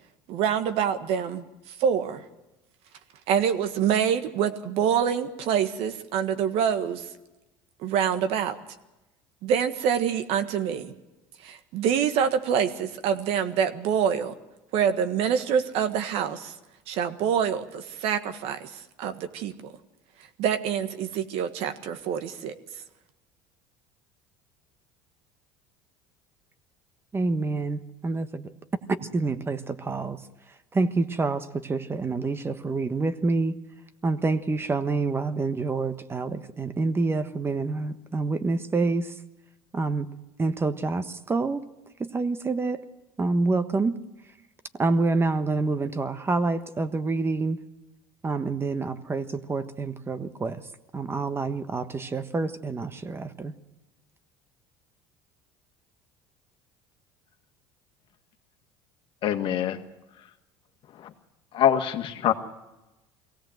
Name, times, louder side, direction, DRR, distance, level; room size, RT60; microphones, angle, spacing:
voice 1, 0.3-2.2 3.3-7.0 7.8-8.6 9.4-10.9 11.4-14.3 14.7-16.5 16.9-19.7 20.4-22.5, right 8 dB, 65° right, 9 dB, 1.6 m, -26 dB
voice 2, 27.1-28.5 28.9-30.2 30.7-33.6 34.0-39.1 39.7-40.1 40.4-41.7 42.0-42.8 43.2-44.0 44.8-47.6 48.2-50.6 50.9-53.5, right 3 dB, 20° right, 11 dB, 1.3 m, -27 dB
voice 3, 59.2-59.8 60.1-60.3 60.8-61.1 61.5-62.3, left 10 dB, 55° left, 7 dB, 1.7 m, -25 dB
22.5 x 17.0 x 7.9 m, 1.0 s
supercardioid pair, 95°, 10 cm